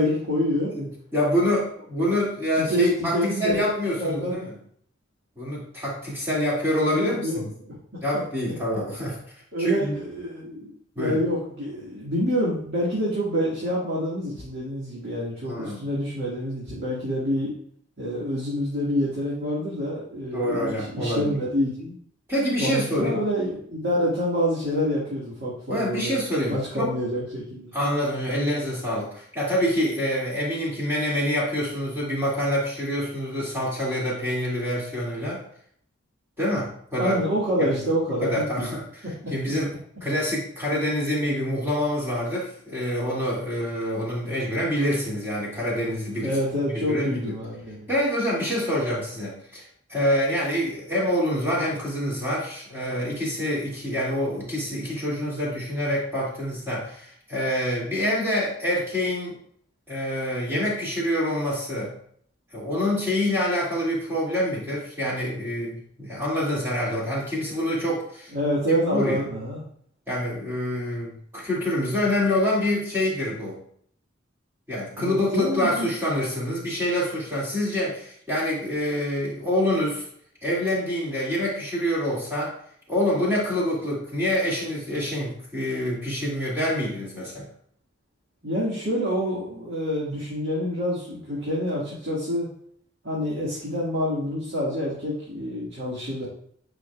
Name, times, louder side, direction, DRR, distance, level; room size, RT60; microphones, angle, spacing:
voice 1, 0.0-0.7 2.6-3.7 4.0-4.5 6.6-7.7 9.5-17.5 18.0-21.9 22.6-26.2 26.5-27.7 37.0-38.7 39.0-39.3 46.2-47.9 68.3-69.6 75.0-75.9 88.4-92.5 93.0-96.3, equal, 60° right, -7 dB, 2.0 m, -27 dB
voice 2, 0.8-4.5 5.4-7.5 8.0-9.2 9.6-10.0 11.0-11.2 15.5-15.8 20.3-21.4 22.3-23.2 25.7-26.9 27.7-35.4 36.4-37.2 37.6-37.7 38.1-39.7 40.0-46.4 46.7-47.3 47.9-49.6 49.9-59.4 59.9-61.9 62.5-68.3 68.7-69.2 70.1-73.6 74.7-80.1 80.4-82.5 82.9-87.5, left 1 dB, 10° right, -6 dB, 2.5 m, -26 dB
9.7 x 5.1 x 2.4 m, 0.62 s
head